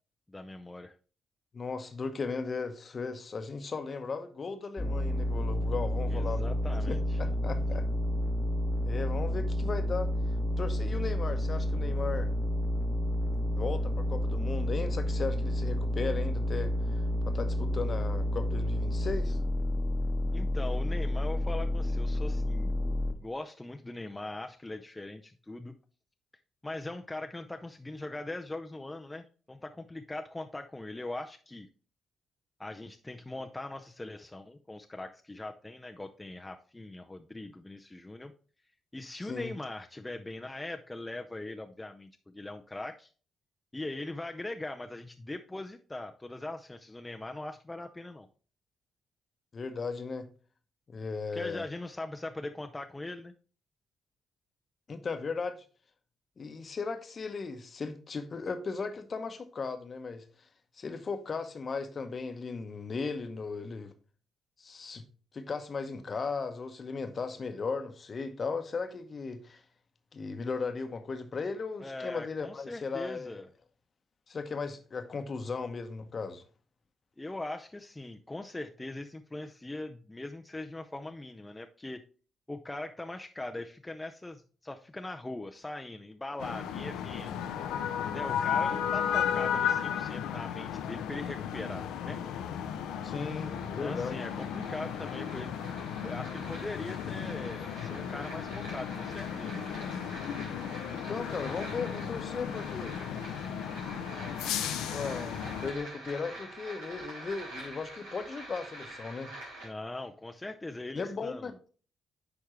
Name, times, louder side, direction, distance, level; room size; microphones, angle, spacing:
voice 1, 0.3-0.9 6.1-7.2 20.3-22.8 23.2-25.8 26.6-31.7 32.6-38.3 38.9-43.1 43.7-48.3 51.3-53.3 71.8-73.5 77.2-82.0 82.5-87.3 88.1-92.2 93.8-95.6 96.0-99.6 109.6-111.5, left 2 dB, 20° left, 0.5 m, -41 dB
voice 2, 1.5-6.5 6.9-7.9 8.9-10.1 10.6-12.3 13.6-19.4 39.2-39.5 49.5-50.3 50.9-51.7 54.9-55.6 56.4-60.2 60.8-63.9 64.6-65.0 65.3-69.6 70.1-73.4 74.3-76.4 93.0-94.2 100.9-103.0 104.9-109.3 110.9-111.5, left 4 dB, 45° left, 0.9 m, -36 dB
sound 1, 4.8-23.1, left 1 dB, 5° right, 1.2 m, -30 dB
sound 2, 86.4-105.7, left 8 dB, 75° left, 0.5 m, -34 dB
sound 3, 92.3-109.7, right 1 dB, 80° right, 2.6 m, -47 dB
10.0 x 3.5 x 3.0 m
hypercardioid pair, 45°, 0 cm